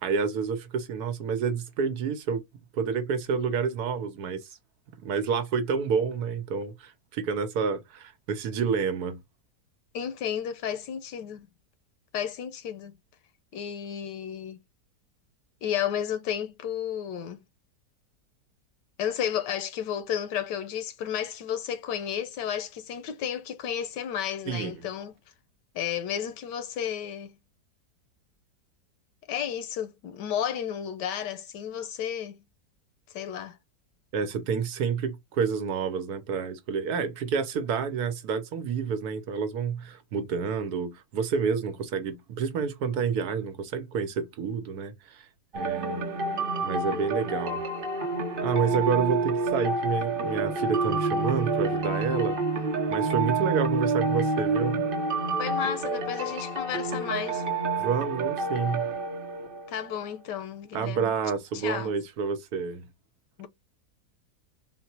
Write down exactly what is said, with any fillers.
Aí às vezes eu fico assim, nossa, mas é desperdício, eu poderia conhecer lugares novos, mas, mas lá foi tão bom, né? Então fica nessa, nesse dilema. Entendo, faz sentido. Faz sentido. E, e ao mesmo tempo, eu não sei, vo- acho que voltando para o que eu disse, por mais que você conheça, eu acho que sempre tem o que conhecer mais, né? Sim, Então, é, mesmo que você é isso, more num lugar assim, você, sei lá. é, você tem sempre coisas novas, né, para escolher. É, porque a cidade, né, as cidades são vivas, né? Então elas vão mudando. Você mesmo não consegue, principalmente quando tá em viagem, não consegue conhecer tudo, né? É, mas é bem legal. Ah, mas agora eu vou ter que sair, que minha, minha filha tá me chamando para ajudar ela. Mas foi muito legal conversar com você, viu? Foi massa, depois a gente conversa mais. Vamos, vamos sim. Tá bom, então, Guilherme. Abraço, boa Tchau. noite para você.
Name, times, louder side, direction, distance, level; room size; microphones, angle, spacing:
voice 1, 0.0-2.4 2.7-4.4 5.0-9.2 24.5-24.7 34.1-45.3 45.5-46.1 46.6-47.7 48.4-52.4 52.9-54.8 57.8-58.9 60.7-62.9, right 6 dB, 70° right, 1.2 m, -29 dB
voice 2, 9.9-11.5 12.1-12.9 13.5-14.6 15.6-17.4 19.0-25.1 25.7-27.3 29.3-32.4 33.1-33.6 55.4-57.4 59.7-61.1 61.5-61.9 63.4-63.5, left 9 dB, 85° left, 1.3 m, -32 dB
sound 1, 45.5-60.0, right 3 dB, 45° right, 0.7 m, -28 dB
3.9 x 2.1 x 4.4 m
omnidirectional pair, 1.8 m